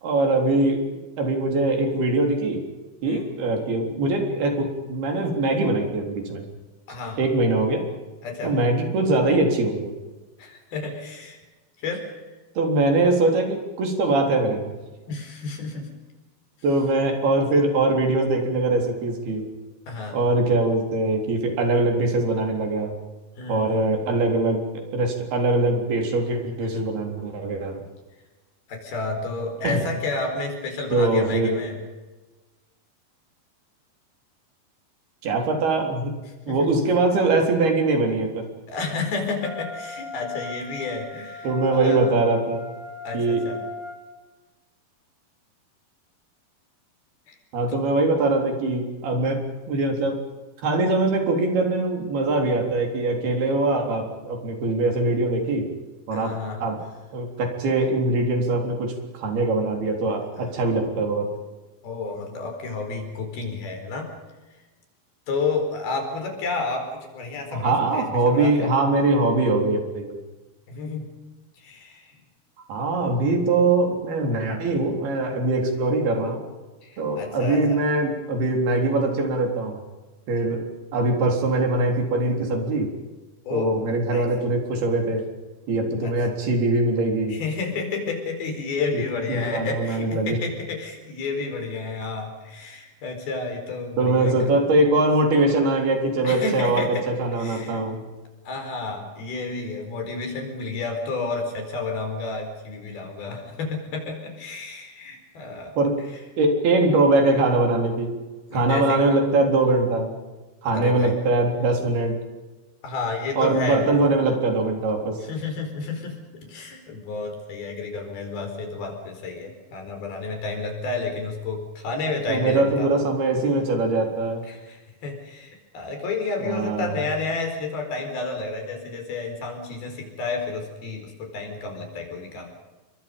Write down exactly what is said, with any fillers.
और अभी अभी मुझे एक वीडियो दिखी कि हुँ। अ, कि मुझे अ, क मैंने मैगी बनाई थी अभी बीच में, हाँ, हाँ। एक महीना हो गया अच्छा। और मैगी कुछ ज़्यादा ही अच्छी हो गई। फिर? तो मैंने सोचा कि कुछ तो बात है भाई। तो मैं और फिर और वीडियोज़ देखने लगा रेसिपीज़ की हाँ। और क्या बोलते हैं कि फिर अलग-अलग डिशेज़ बनाने लगा और हुँ। अलग-अलग रेस्ट अलग-अलग देशों के डिशेज़ बनाने लगा। अच्छा, तो ऐसा क्या आपने स्पेशल बना दिया तो मैगी फिर में? क्या पता वो उसके बाद से ऐसी मैगी नहीं बनी है पर। अच्छा ये भी है। तो मैं वही अ, बता रहा था अच्छा, अच्छा। कि हाँ, तो मैं वही बता रहा था कि अब मैं मुझे मतलब खाली समय में कुकिंग करने में मज़ा भी आता है कि अकेले हो आप आप अपने कुछ भी ऐसे वीडियो देखी और हाँ, आप हाँ। आप कच्चे इंग्रेडिएंट्स में आपने कुछ खाने का बना दिया तो अच्छा भी लगता है बहुत। ओह! मतलब आपकी हॉबी कुकिंग है, है ना? तो आप मतलब क्या आप कुछ बढ़िया ऐसा बना सकते हाँ, हैं, स्पेशल हॉबी बनाते हैं? हाँ, मेरी हॉबी हॉबी है भाई। हाँ, अभी तो मैं नया ही हूँ, मैं अभी एक्सप्लोर ही कर रहा हूँ। तो अच्छा, अभी अच्छा। मैं अभी मैगी बहुत अच्छी बना लेता हूँ। फिर अभी परसों मैंने बनाई थी पनीर की सब्जी, ओह! तो मेरे घर वाले नाइस। पूरे खुश हो गए थे कि अब तो तुम्हें अच्छ अच्छी बीवी मिलेगी। ये भी बढ़िया इतने खाना है। बनाने लगे। ये भी बढ़िया है, हाँ। अच्छा, ये तो तो मैं बढ़िया क्या सोचा तो एक और मोटिवेशन आ गया कि चलो अच्छा और अच्छा खाना बनाता हूँ। हाँ, ये भी है, मोटिवेशन मिल गया, अब तो और अच्छा अच्छा बनाऊंगा, अच्छी बीवी लाऊंगा। हाँ, पर ए, एक ड्रॉबैक है खाना बनाने की। खाना जैसे बनाने में कि लगता है दो घंटा, अरे खाने में भाई, लगता है दस मिनट, हाँ ये तो और है। बर्तन धोने में लगता है दो घंटा वापस। बहुत सही, एग्री करूंगा इस बात से, ये तो बात पे सही है, खाना बनाने में टाइम लगता है लेकिन उसको खाने में तो टाइम नहीं मेरा तो लगता। पूरा समय इसी में चला जाता है। आ, कोई नहीं, अभी हो सकता है हाँ, नया नया है इसलिए थोड़ा टाइम ज्यादा लग रहा है, जैसे जैसे इंसान चीजें सीखता है फिर उसकी उसको टाइम कम लगता है कोई भी काम में।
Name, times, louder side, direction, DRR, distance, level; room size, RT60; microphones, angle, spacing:
voice 1, 0.0-0.8 1.2-2.6 3.0-6.5 7.2-7.9 8.4-9.9 12.6-14.7 16.6-19.5 20.1-23.0 23.5-27.8 29.6-29.8 30.9-31.6 35.2-36.2 36.5-38.4 41.4-42.7 43.1-43.5 47.5-50.2 50.6-55.7 56.1-56.8 57.1-61.3 67.5-70.2 72.7-76.4 77.0-79.8 80.3-82.9 83.5-85.2 85.7-87.4 88.9-89.0 89.3-90.4 94.0-98.0 105.8-106.0 106.4-108.1 108.5-110.1 110.6-112.2 113.4-115.2 122.3-124.5 126.4-126.9, right 2 dB, 85° right, 3 dB, 5.8 m, -22 dB
voice 2, 6.9-7.2 8.2-8.6 10.4-11.4 11.8-12.0 15.1-15.9 19.9-20.2 23.4-24.0 28.7-31.8 36.5-36.7 38.7-42.0 43.0-43.6 47.3-47.4 47.7-47.8 56.1-56.6 60.3-60.6 61.8-64.1 65.3-68.7 70.7-71.1 71.6-72.1 76.8-77.8 83.4-83.8 84.1-84.3 86.0-86.1 87.3-94.3 96.2-97.1 97.3-97.8 98.4-105.7 106.1-106.2 108.5-109.0 110.7-111.1 112.8-113.8 115.2-116.2 116.5-122.9 124.4-132.5, left 3 dB, 75° left, 3 dB, 6.6 m, -31 dB
Wind instrument woodwind instrument, 39.4-44.0, left 4 dB, 35° left, 6.5 m, -38 dB
30.0 x 23.5 x 5.4 m, 1.2 s
omnidirectional pair, 4.3 m